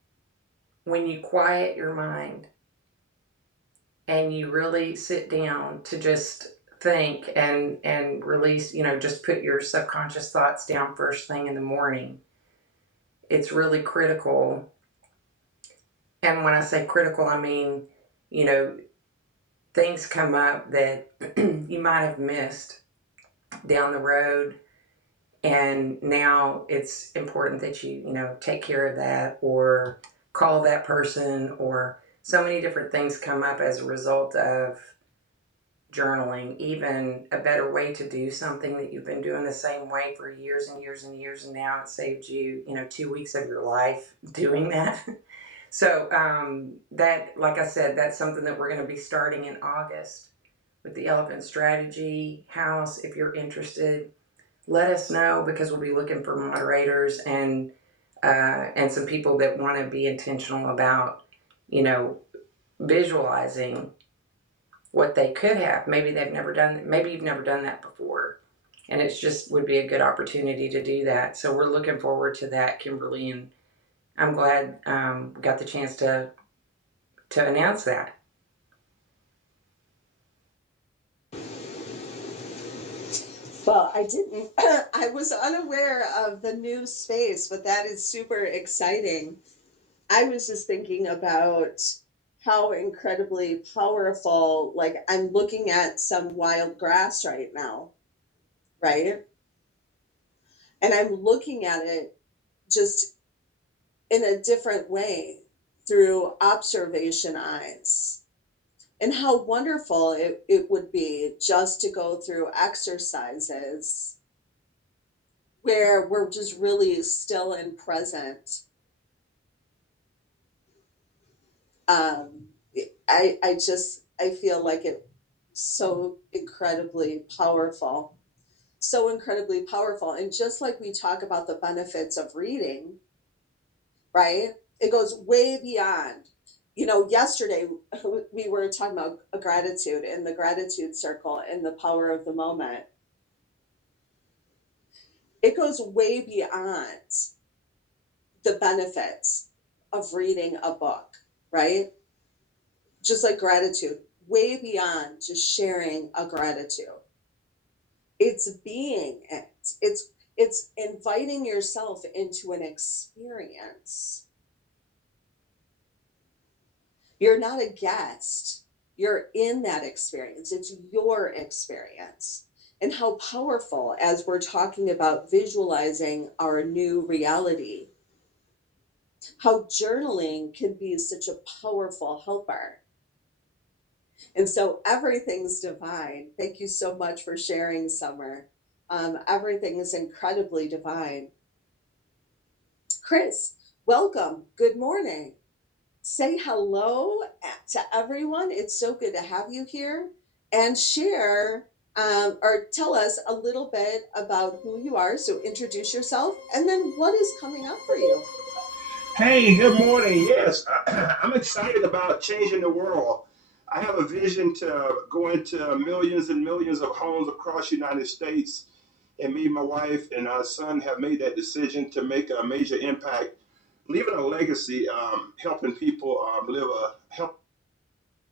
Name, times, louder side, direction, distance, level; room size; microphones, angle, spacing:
voice 1, 0.9-2.4 4.1-6.5 6.8-12.2 13.3-14.7 16.2-17.8 18.3-18.8 19.7-22.7 23.6-24.6 25.4-29.9 30.3-32.0 32.2-34.9 35.9-50.2 50.8-54.1 54.7-57.7 58.2-61.2 61.7-62.2 62.8-63.9 64.9-68.3 68.9-73.5 74.2-76.3 77.3-78.1, right 3 dB, 85° right, 0.8 m, -25 dB
voice 2, 81.3-89.3 90.1-91.9 92.4-97.9 98.8-99.2 100.8-102.1 102.7-103.0 104.1-105.4 105.9-108.1 109.0-113.8 115.6-118.6 121.9-122.5 122.7-125.0 125.6-128.0 128.8-132.9 134.1-134.5 134.8-136.2 136.8-139.1 139.4-142.8 145.4-147.3 148.4-149.4 149.9-151.0 151.5-151.9 153.0-154.0 154.3-157.0 158.2-159.4 159.8-159.9 160.4-164.2 167.2-168.6 169.0-172.4 172.8-177.9 179.4-182.7 184.3-188.4 188.9-191.3 193.0-193.5 193.9-195.3 196.0-200.1 200.5-201.6 202.0-208.2, left 2 dB, 35° left, 0.6 m, -25 dB
sound 1, 204.3-210.3, left 5 dB, 90° left, 0.6 m, -37 dB
voice 3, 208.7-213.1 213.7-218.6 219.2-223.2 223.9-227.3, right 4 dB, 40° right, 0.3 m, -24 dB
2.3 x 2.2 x 2.8 m
head